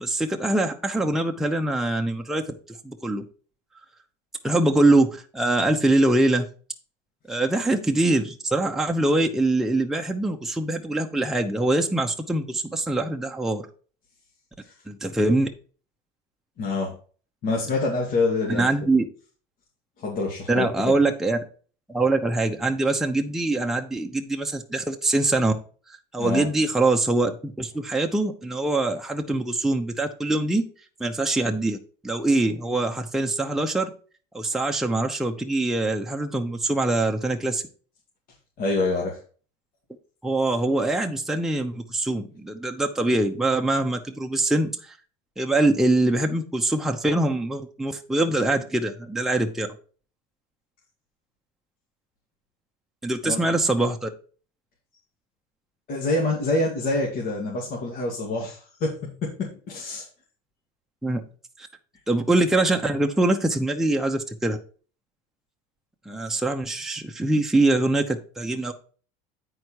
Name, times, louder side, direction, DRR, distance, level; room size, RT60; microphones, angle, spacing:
voice 1, 0.0-2.5 2.8-3.2 4.4-6.5 7.3-13.7 14.9-15.5 18.5-19.0 20.5-21.4 21.9-25.5 26.1-30.6 31.0-31.8 32.0-33.9 34.3-37.6 40.2-44.9 45.4-49.7 53.0-54.1 61.0-61.2 61.6-61.7 62.1-64.6 66.1-68.7, right 2 dB, ahead, 2 dB, 0.9 m, -23 dB
voice 2, 16.6-16.9 17.4-18.7 20.0-20.9 26.2-26.5 38.6-39.2 53.2-53.4 55.9-60.1, left 2 dB, 50° left, -3 dB, 2.4 m, -26 dB
9.4 x 4.7 x 4.7 m, 0.39 s
supercardioid pair, 135°, 18 cm